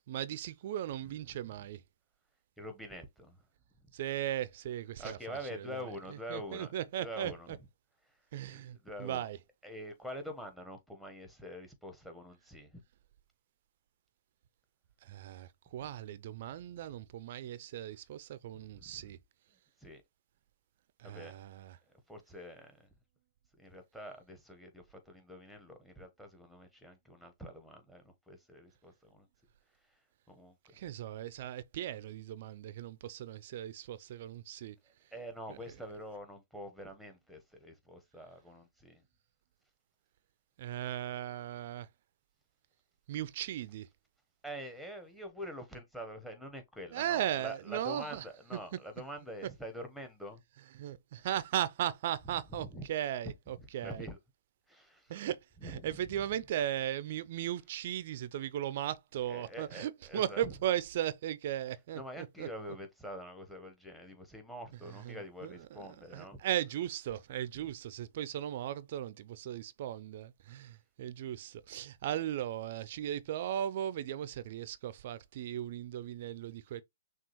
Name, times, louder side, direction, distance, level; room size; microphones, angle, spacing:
voice 1, 0.1-1.8 3.9-5.9 6.3-7.3 8.3-9.4 15.0-19.2 21.0-21.8 30.7-34.8 35.5-35.6 40.6-41.9 43.1-43.9 46.9-48.2 50.8-54.1 55.1-62.5 65.0-76.8, right 11 dB, 50° right, 0.4 m, -37 dB
voice 2, 2.6-3.4 5.0-6.7 7.0-7.6 8.5-9.2 9.6-12.8 18.7-19.1 19.8-20.0 21.0-21.3 22.1-22.9 23.6-29.3 30.3-30.5 35.1-39.0 44.4-50.4 52.5-52.8 53.6-54.2 54.7-55.1 55.6-56.2 59.3-60.5 62.0-66.4 67.6-67.7 70.5-70.6, equal, ahead, 0.9 m, -46 dB
6.0 x 2.3 x 3.0 m
hypercardioid pair, 135°, 0 cm